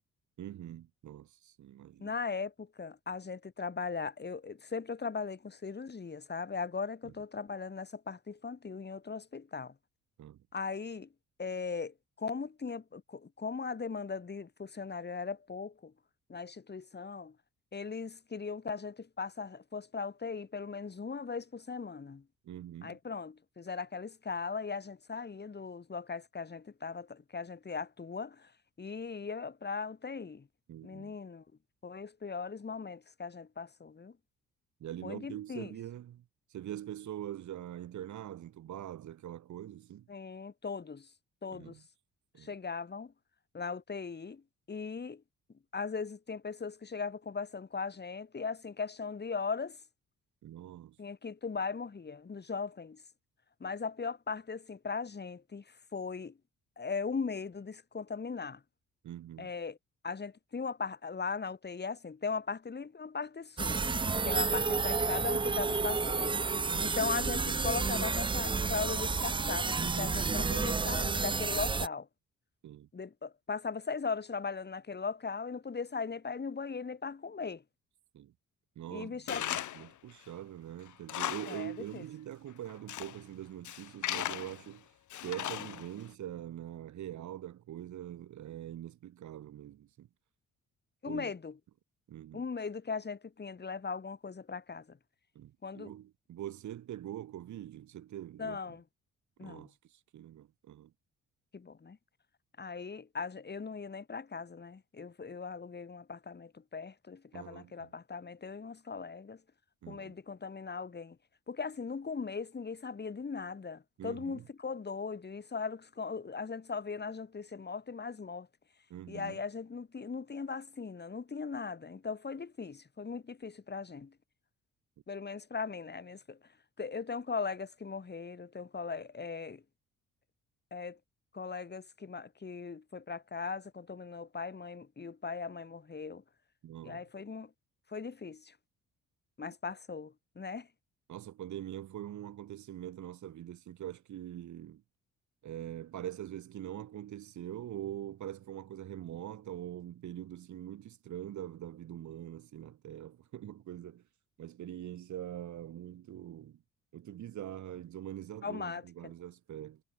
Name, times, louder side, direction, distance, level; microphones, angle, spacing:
voice 1, 0.4-2.1 7.0-7.1 10.2-10.4 22.4-23.0 30.7-31.2 34.8-36.2 36.5-40.1 41.5-41.8 42.3-42.5 50.4-51.0 59.0-59.5 66.7-67.0 72.6-72.9 78.1-78.3 78.8-84.9 85.2-90.1 91.1-91.3 92.1-92.4 95.3-98.6 99.4-100.9 107.3-107.9 109.8-110.1 114.0-114.4 118.9-119.4 136.6-137.0 141.1-144.8 145.4-154.0 154.4-156.6 156.9-159.8, right 12 dB, 70° right, 2.9 m, -43 dB
voice 2, 2.0-9.7 10.5-11.1 11.4-15.9 16.3-17.4 17.7-22.3 22.8-28.5 28.8-30.5 30.8-31.4 31.8-34.2 35.0-35.7 40.1-41.1 41.4-41.8 42.4-43.1 43.5-44.4 44.7-45.2 45.7-49.8 51.0-53.0 53.6-56.4 56.8-58.6 59.4-59.8 60.0-72.1 72.9-77.6 78.9-79.4 81.5-82.0 91.0-91.6 92.3-95.0 95.6-95.9 98.4-98.8 99.4-99.7 101.5-102.0 102.6-109.4 109.9-111.2 111.5-118.5 119.1-124.2 125.1-126.4 126.8-129.6 130.7-131.0 131.3-136.2 136.8-137.5 137.9-138.6 139.4-140.7 158.4-159.1, left 5 dB, 35° left, 7.6 m, -39 dB
sound 1, 63.6-71.9, right 4 dB, 15° right, 0.5 m, -31 dB
Tools, 79.3-79.9 80.3-80.4 80.9-81.7 82.0-82.1 82.7-83.2 83.6-84.6 85.1-86.0, left 12 dB, 75° left, 5.4 m, -37 dB
cardioid pair, 90°, 30 cm